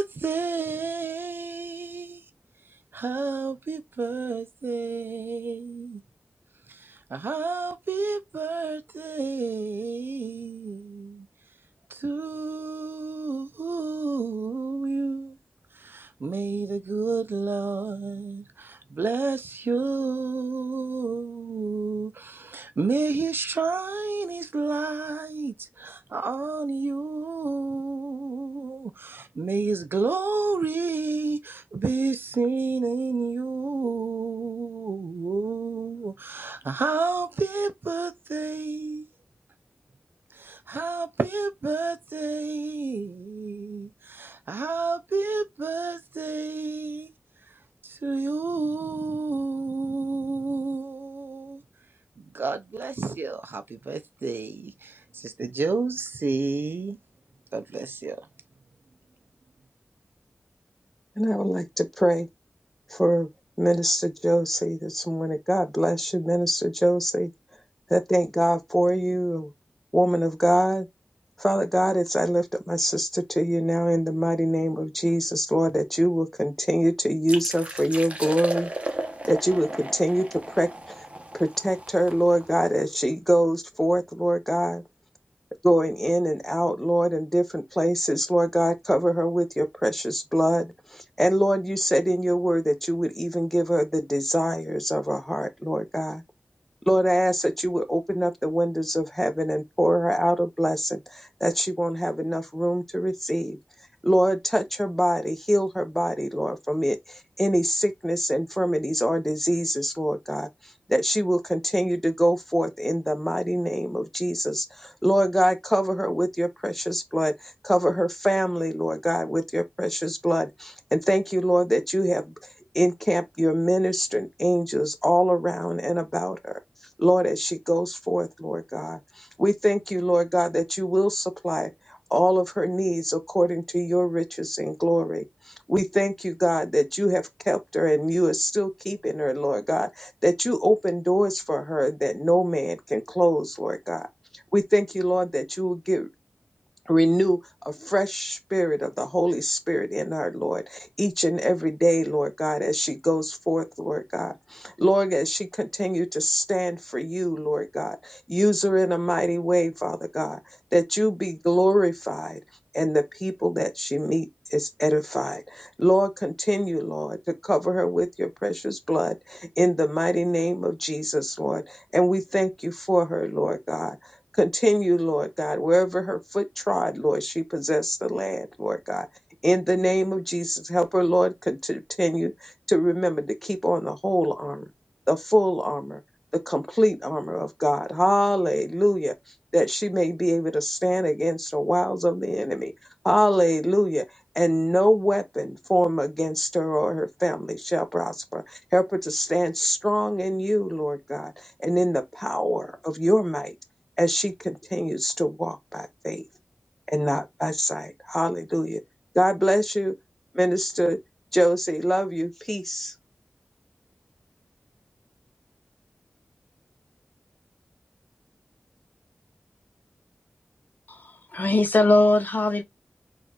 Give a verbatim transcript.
birthday, happy birthday, happy birthday to you. May the good Lord bless you. May He shine His light on you. May His glory be seen in you. Happy birthday, happy birthday, happy birthday to you. God bless you. Happy birthday, Sister Josie. God bless you. And I would like to pray for Minister Josie this morning. God bless you, Minister Josie. I thank God for you, woman of God. Father God, as I lift up my sister to you now in the mighty name of Jesus, Lord, that you will continue to use her for your glory, that you will continue to pre- protect her, Lord God, as she goes forth, Lord God, going in and out, Lord, in different places. Lord God, cover her with your precious blood. And Lord, you said in your word that you would even give her the desires of her heart, Lord God. Lord, I ask that you would open up the windows of heaven and pour her out a blessing that she won't have enough room to receive. Lord, touch her body, heal her body, Lord, from it, any sickness, infirmities, or diseases, Lord God, that she will continue to go forth in the mighty name of Jesus. Lord God, cover her with your precious blood. Cover her family, Lord God, with your precious blood. And thank you, Lord, that you have encamped your ministering angels all around and about her, Lord, as she goes forth, Lord God. We thank you, Lord God, that you will supply all of her needs according to your riches and glory. We thank you, God, that you have kept her and you are still keeping her, Lord God, that you open doors for her that no man can close, Lord God. We thank you, Lord, that you will give renew a fresh spirit of the Holy Spirit in her, Lord, each and every day, Lord God, as she goes forth, Lord God. Lord, as she continue to stand for you, Lord God, use her in a mighty way, Father God, that you be glorified and the people that she meet is edified. Lord, continue, Lord, to cover her with your precious blood in the mighty name of Jesus, Lord. And we thank you for her, Lord God. Continue, Lord God, wherever her foot trod, Lord, she possessed the land, Lord God. In the name of Jesus, help her, Lord, continue to remember to keep on the whole armor, the full armor, the complete armor of God. Hallelujah. That she may be able to stand against the wiles of the enemy. Hallelujah. And no weapon formed against her or her family shall prosper. Help her to stand strong in you, Lord God, and in the power of your might, as she continues to walk by faith and not by sight. Hallelujah. God bless you, Minister Josie. Love you. Peace. Praise the Lord. Hallelujah.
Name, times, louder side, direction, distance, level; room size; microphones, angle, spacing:
voice 1, 0.0-2.2 2.9-6.0 6.7-11.3 11.9-15.4 15.7-39.1 40.3-47.1 47.8-51.6 52.2-57.0 57.5-58.3, right 4 dB, 80° right, 0.4 m, -30 dB
voice 2, 61.2-62.3 62.9-63.3 63.6-67.3 67.9-69.5 69.9-70.9 71.4-78.7 79.3-80.3 80.5-81.0 81.3-84.8 85.6-96.2 96.9-103.6 104.0-107.0 107.4-110.5 110.9-117.3 117.6-122.3 122.7-126.5 127.0-131.7 132.1-135.2 135.7-144.1 144.5-146.1 146.9-147.4 147.7-160.4 160.7-162.4 162.7-174.0 174.4-179.1 179.4-184.6 185.1-186.0 186.5-189.1 189.5-192.7 193.0-194.0 194.4-201.3 201.6-203.5 204.0-206.2 206.9-208.8 209.1-209.9 210.3-211.0 211.3-212.9, equal, 5° left, 0.8 m, -24 dB
sound 1, 77.3-82.8, right 1 dB, 35° right, 0.9 m, -35 dB
voice 3, 220.9-222.6, left 2 dB, 55° left, 0.8 m, -21 dB
4.1 x 2.4 x 2.7 m
cardioid pair, 40°, 4 cm